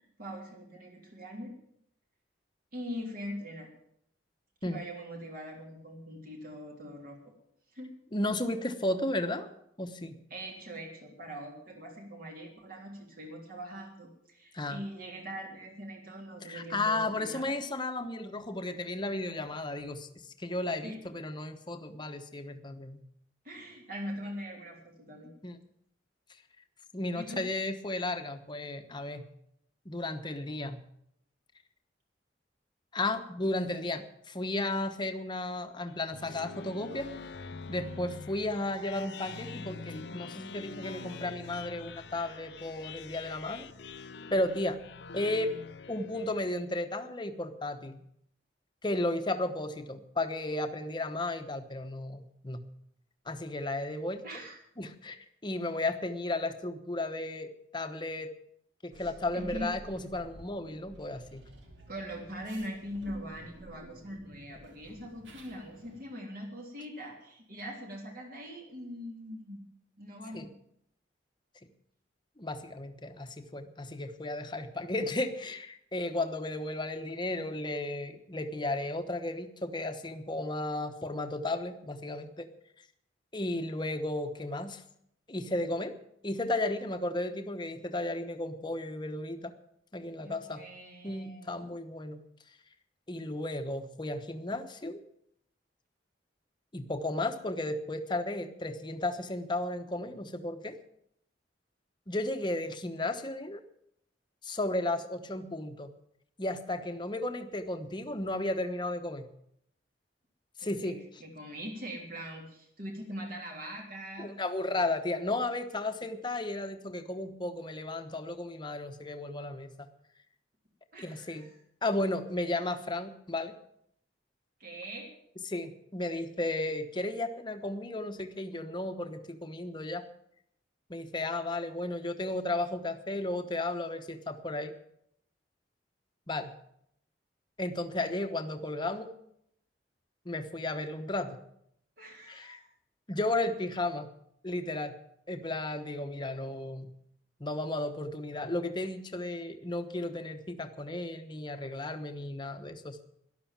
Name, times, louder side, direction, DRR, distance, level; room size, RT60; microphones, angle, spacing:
voice 1, 0.2-1.5 2.7-3.7 4.6-7.2 7.7-7.9 10.3-17.5 20.8-21.0 23.4-25.3 27.1-27.4 54.2-54.6 59.3-59.7 61.9-69.6 70.0-70.5 90.2-91.7 110.6-114.3 120.9-121.6 124.6-125.1 142.0-142.7, equal, 50° right, 0 dB, 3.3 m, -42 dB
voice 2, 8.1-9.5 9.8-10.2 14.5-14.8 16.4-20.1 20.4-23.0 25.4-25.6 26.9-29.3 29.8-30.8 32.9-37.1 37.7-43.7 44.3-44.8 45.1-45.5 45.9-48.0 48.8-52.6 53.3-54.2 54.8-58.3 58.8-61.5 70.3-70.5 72.4-82.5 83.3-84.8 85.3-85.9 86.2-89.5 89.9-90.6 91.0-92.2 93.1-95.0 96.7-100.8 102.1-103.6 104.4-105.9 106.4-109.3 110.6-111.0 114.2-119.9 121.0-121.4 121.8-123.5 125.5-130.0 130.9-134.7 136.3-136.5 137.6-139.1 140.2-141.4 142.3-142.6 143.1-144.1 144.4-144.9 145.3-146.9 147.4-153.0, left 2 dB, 25° left, 7 dB, 1.1 m, -34 dB
sound 1, 35.9-46.7, left 4 dB, 65° left, 0.6 m, -45 dB
sound 2, 58.9-66.1, right 1 dB, 80° right, 2.5 m, -51 dB
12.5 x 11.5 x 7.4 m, 0.71 s
head